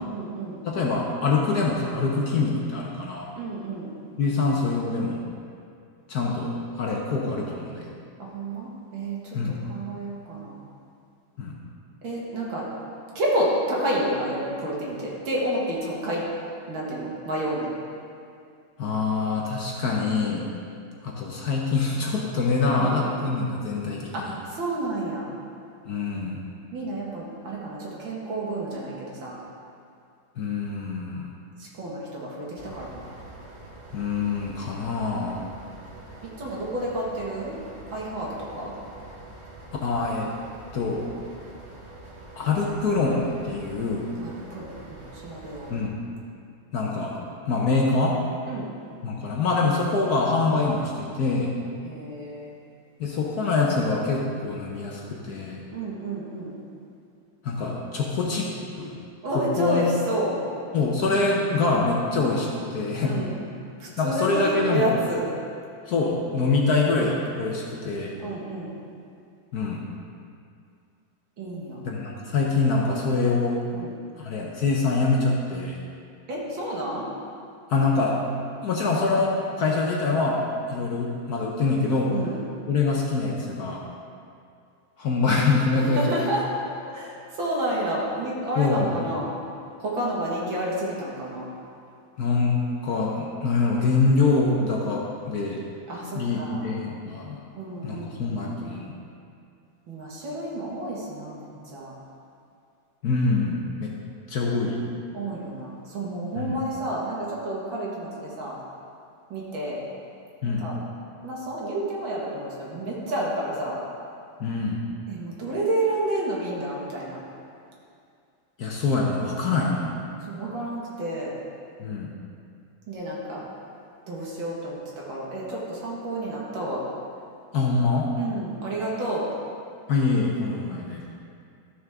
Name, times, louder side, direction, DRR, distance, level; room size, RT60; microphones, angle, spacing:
voice 1, 0.0-0.6 3.4-3.9 8.2-10.6 12.0-12.7 13.2-16.3 16.6-17.7 22.6-23.0 23.3-23.4 24.1-25.3 26.7-29.4 31.6-33.2 36.4-37.6 37.9-38.7 44.2-45.7 48.5-48.7 51.8-52.6 55.7-56.6 59.2-60.4 63.0-63.4 63.8-65.2 68.2-68.8 71.4-71.8 73.7-73.9 76.3-77.1 82.1-82.4 85.8-86.5 86.8-89.4 89.8-91.5 95.9-96.7 97.5-98.9 99.9-101.9 105.1-108.6 109.3-109.8 110.4-110.8 111.2-113.8 115.1-117.2 120.2-121.3 122.9-123.4 124.1-126.9 128.2-129.3, right 1 dB, 70° right, -4 dB, 2.4 m, -30 dB
voice 2, 0.7-3.3 4.2-5.2 6.1-7.8 9.3-9.6 11.4-11.5 18.8-20.5 21.0-24.1 25.9-26.4 30.4-31.2 33.9-35.4 39.8-40.3 40.7-41.1 42.4-44.1 45.7-46.0 46.7-47.2 47.5-48.2 49.0-51.6 53.0-55.6 57.4-58.5 58.8-58.9 59.3-59.9 60.7-63.2 64.0-64.9 65.9-68.1 69.5-69.8 71.8-73.6 74.2-75.8 77.7-78.2 78.6-82.1 82.7-83.8 85.0-86.1 88.6-88.9 92.2-95.6 96.1-97.4 97.8-98.9 103.0-103.9 104.3-104.8 106.3-106.6 110.4-110.7 114.4-114.8 118.6-119.9 121.8-122.1 127.5-128.1 129.9-131.0, left 3 dB, 60° left, -2 dB, 1.1 m, -25 dB
sound 1, 32.6-45.8, right 2 dB, 25° right, 0.7 m, -45 dB
12.5 x 6.2 x 3.6 m, 2.4 s
omnidirectional pair, 2.2 m